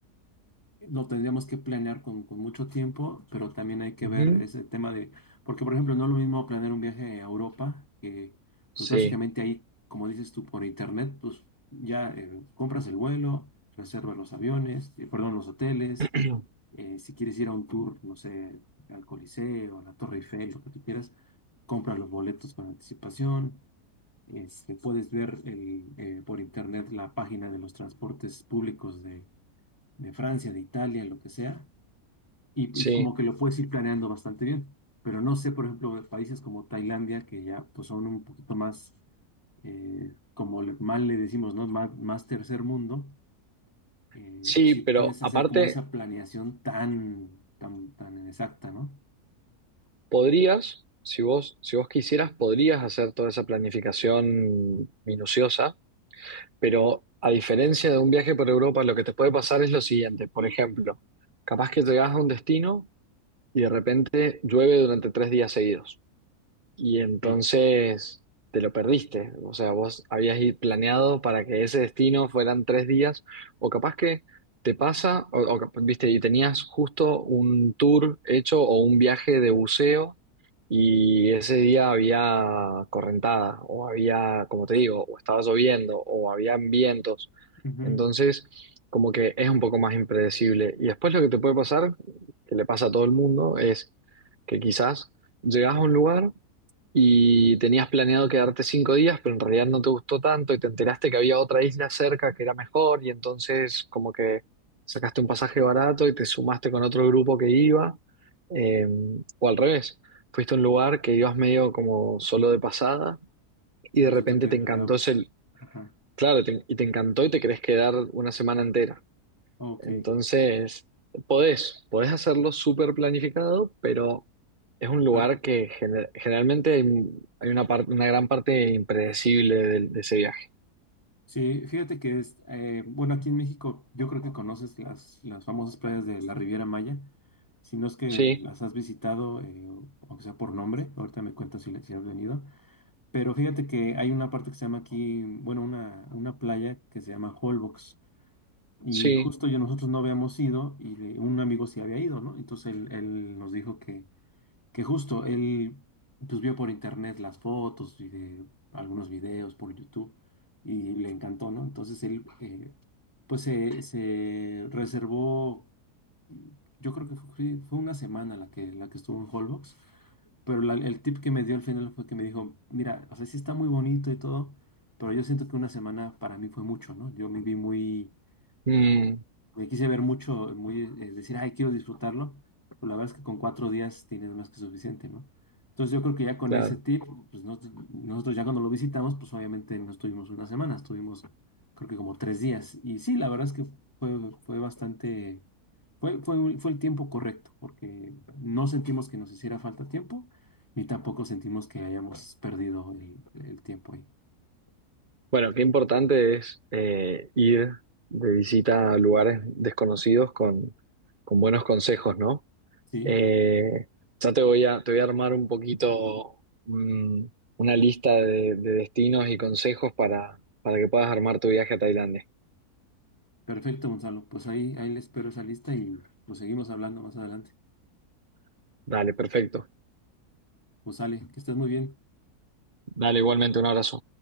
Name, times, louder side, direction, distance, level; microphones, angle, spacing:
voice 1, 0.8-8.3 8.8-9.6 9.9-11.4 11.7-13.5 13.8-16.0 16.7-18.6 18.9-21.1 21.7-23.6 24.3-29.2 30.0-31.7 32.6-34.7 35.0-38.9 39.6-43.1 44.1-49.0 67.2-67.4 87.6-88.1 114.1-114.9 115.7-115.9 119.6-120.1 125.1-125.3 131.3-137.1 137.7-142.5 143.1-147.9 148.8-154.1 154.7-155.8 156.2-160.1 160.6-162.7 163.3-165.6 166.3-169.7 170.5-174.6 175.0-178.1 179.6-182.4 182.8-185.3 185.8-191.2 191.8-195.4 196.0-200.3 200.8-204.1 212.9-213.2 223.5-227.5 230.9-231.9, left 1 dB, 10° left, 4.3 m, -32 dB
voice 2, 4.0-4.4 8.8-9.1 16.0-16.4 32.8-33.1 44.4-45.8 50.1-50.8 51.1-55.7 56.2-61.0 61.5-62.9 63.5-65.9 66.8-68.2 68.5-74.2 74.6-80.1 80.7-87.2 87.8-88.7 88.9-92.0 92.5-93.8 94.5-95.0 95.4-96.3 96.9-104.4 104.9-108.0 108.5-109.9 110.3-113.2 113.9-115.2 116.2-119.0 119.8-120.8 121.1-124.2 124.8-130.5 138.1-138.4 148.9-149.3 178.7-179.2 186.5-186.7 205.3-207.8 208.1-210.7 211.3-212.4 213.1-213.8 214.2-216.3 216.7-217.3 217.6-220.4 220.6-222.2 228.9-229.6 233.0-234.0, right 4 dB, 30° right, 2.0 m, -23 dB
omnidirectional pair, 1.6 m